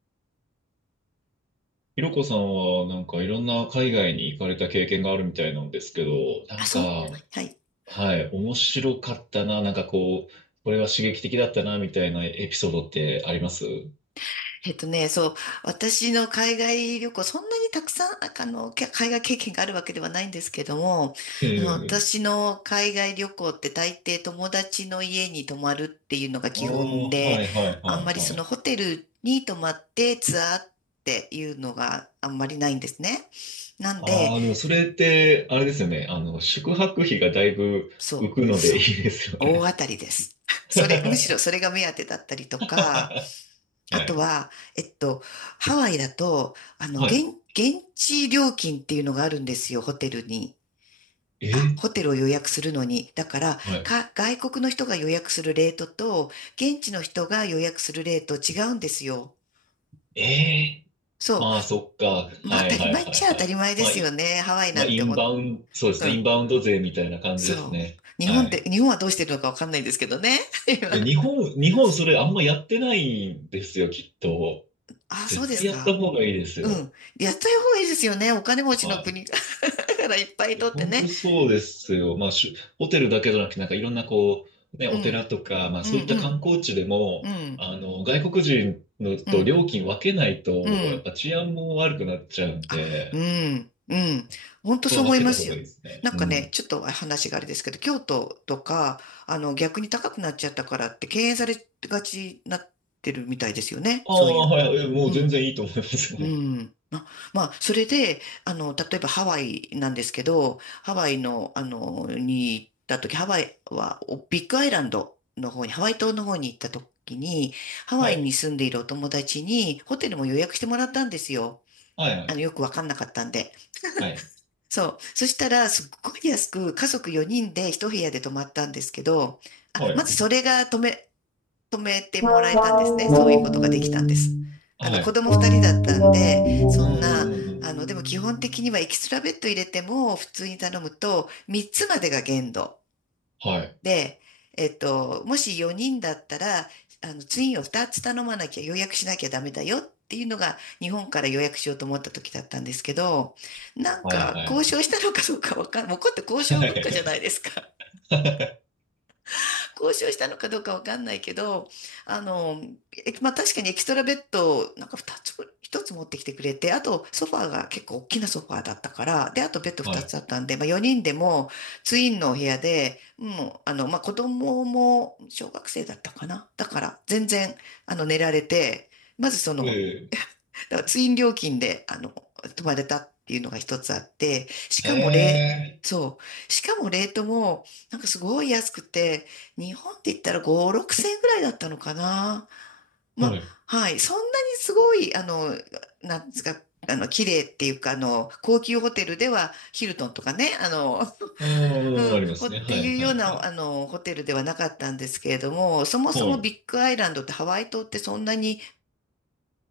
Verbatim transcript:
ひろこさんはなんかいろんな海外に行かれた経験があるみたいなんですけど、なあ、んか、そう、はい。はい、面白かったな、なんかこう、これは刺激的だったな、みたいなエピソードってあります？えっとね、そう、私の海外旅行、そんなにたくさん、ああの、け海外経験があるわけではないんですけども、えあのえ。私の海外旅行って大抵友達の家に泊まるっていうのがああ、基本で、はいはいあんまりそのはいはい。ホテルに泊まってツアーっていうのがあんまりないんですね。なんで、ああ、でもそれって、あれですよね、あの、宿泊費がだいぶそう、浮くのでいそう、いですよね。大当たりです。それ、むしろそれが目当てだったりとか、あはい。とは、えっと、ハワイだと、あの、はい。現、現地料金っていうのがあるんですよ、ホテルに。あ、え、ホテルを予約するのに。だから、はい。か、外国の人が予約するレートと、現地の人が予約するレート違うんですよ。ええ。そまあ、そっか。う。まあ、当たりはいはい前っちゃ当たりはいはい。前でまあ、いすよね。ハワイまあ、インなんてもう、バウンド、そうですね、インうん。バウンド税みたいな感じですそう。ね。日本で、はい。日本はどうしてるのかわかんないんですけどね。今え、日本、日本それあんまやってないんですよ、きっと。あ、そう絶対やったですか。方がいいですよ。うん。やった方がいいですよね。お金持ちのはい。国がだからいっぱいいや、本当取ってね。そうですよ。まあ、しゅホテルだけじゃなくて、なんかいろんなこう、ね、お寺うん。とか、まあうん、そういった観うん、光地でも、うん、あの、外国人のとうん、料金分けないと、やっうん。ぱ治安も悪くなっちゃうんあ、うで、ん、うん。本当そうここは分けた方がい思いますよ。いですね。なんかね、うん。ちょっと話があれですけど、京都とか、あの、逆に高くなっちゃったからって敬遠されがちになってるみたいですよね。ああ、そういう。はい、えもう全うん。然いいと思いますうよ。ん。あ、まあ、それで、あの、例えばハワイなんですけど、ハワイの、あの、に行った時、ハワイは、おビッグアイランドの方に、ハワイ島の方に行った時に、ハワイはい。に住んでいるお友達に、ホテルも予約してもらったんですよ。はい、はあの、い。よくわかんなかったんで。はい。そう。そしたら、すっごい安く、家族よにんで一部屋で泊まったんですけど、あ、はい。まずそれが止め、止めてもらえたんですね。そういうことができたんです。あの、子はい。供ふたりだったんで、そうんうんな、うんうん。あの、でも基本的にはエキストラベッド入れても、普通に頼むと、みっつまでが限度。はい。で、えっと、もしよにんだったら、あの、ツインをふたつ頼まなきゃ予約しなきゃダメだよっていうのが、日本から予約しようと思った時だったんですけど、なんはい、か、はい。交渉したのかどうかわかん、もうこうやって交渉文化じゃないですか。交渉したのかどうかわかんないけど、あの、えまあ確かにエキストラベッドをなんかふたつ、ひとつ持ってきてくれて、あとソファーが結構大きなソファーだったから、で、あとベッド2はい。つあったんで、まあよにんでもツインのお部屋で、もう、あの、まあ子供も小学生だったかな。だから全然、あの、寝られて、まずその、えだからツイン料金で、あの、泊まれたっていうのが一つあって、しー、かもレ、えそう。しかもレートも、なんかすごい安くて、日本って言ったらご、ろくせん円ぐらいだったのかな。ー、まあ、はい。はい。そんなにすごい、あの、なんですか、あの、綺麗っていうか、あの、高級ホテルでは、ヒルトンとかね、あの、ああ、あうん、ほっりますね。はい、ていうような、はい、あの、ホテルではなかったんですけれども、そもそもはい。ビッグアイランドってハワイ島ってそんなに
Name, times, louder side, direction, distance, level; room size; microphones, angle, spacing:
voice 1, 2.0-7.2 7.9-10.2 10.6-13.9 21.4-22.0 26.6-28.4 34.0-37.8 38.2-39.4 40.8-41.2 42.6-43.2 43.9-44.1 47.0-47.1 51.4-51.8 53.7-53.8 60.2-60.8 61.4-63.2 63.8-64.0 64.7-67.9 68.3-68.5 70.9-74.6 75.3-76.8 78.8-79.0 80.7-84.4 84.8-87.2 87.6-93.1 94.9-96.4 104.1-106.3 118.0-118.2 122.0-122.3 124.0-124.2 129.8-130.0 134.8-135.1 136.8-137.6 143.4-143.7 154.0-154.5 156.5-157.0 158.1-158.5 169.8-170.0 179.6-180.1 184.8-185.7 193.2-193.4 201.4-203.1 206.1-206.4, equal, 30° right, 3.0 m, -24 dB
voice 2, 14.2-30.6 31.1-34.5 38.0-38.2 38.5-38.8 39.4-43.4 43.9-44.7 45.0-50.5 51.5-59.3 61.2-61.7 62.4-65.2 66.0-66.2 67.4-67.7 68.2-71.0 75.1-75.9 76.6-81.3 84.9-85.2 85.8-86.3 87.2-87.6 89.3-89.5 90.6-91.0 92.7-95.5 95.9-101.6 101.8-102.6 103.0-104.5 105.1-105.3 106.2-112.6 112.9-115.0 115.4-116.7 117.1-121.5 122.3-124.2 124.7-129.6 129.9-131.0 131.7-134.3 134.8-142.7 143.8-144.1 144.6-149.8 150.1-152.0 152.3-157.6 159.3-165.2 165.7-178.8 179.2-179.7 180.1-180.3 180.5-182.1 182.4-183.0 183.3-185.4 185.8-192.8 193.2-195.6 196.0-196.5 196.8-208.7, left 4 dB, 40° left, 0.9 m, -26 dB
sound 1, 132.2-134.5 135.3-138.6, left 1 dB, 25° left, 1.3 m, -19 dB
10.5 x 5.2 x 3.7 m
head